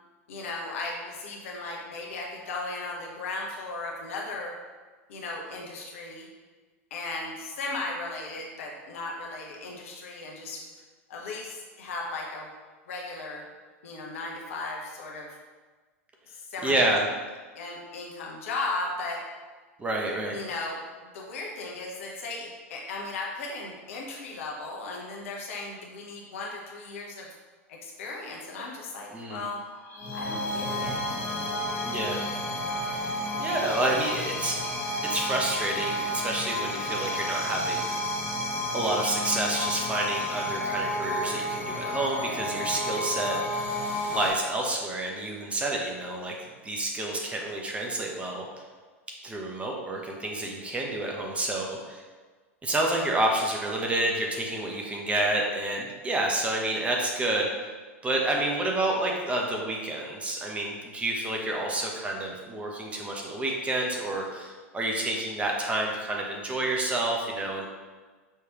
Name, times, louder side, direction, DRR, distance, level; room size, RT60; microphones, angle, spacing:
voice 1, 0.3-4.5 5.1-6.3 6.9-10.7 11.1-12.5 12.9-13.4 13.8-15.3 16.5-16.8 17.5-19.2 20.3-20.8 21.1-27.3 27.7-29.6 30.1-31.1, left 3 dB, 65° left, -1 dB, 1.0 m, -36 dB
voice 2, 16.6-17.0 19.8-20.4 29.1-29.4 31.8-32.2 33.4-34.6 35.0-37.9 38.7-43.4 44.1-46.3 46.6-48.4 49.2-52.0 52.6-57.5 58.0-67.7, right 1 dB, 15° right, 0 dB, 0.9 m, -29 dB
sound 1, 29.6-44.3, left 1 dB, 35° left, 1.4 m, -31 dB
5.6 x 3.2 x 3.0 m, 1.4 s
figure-of-eight pair, 90°, 8 cm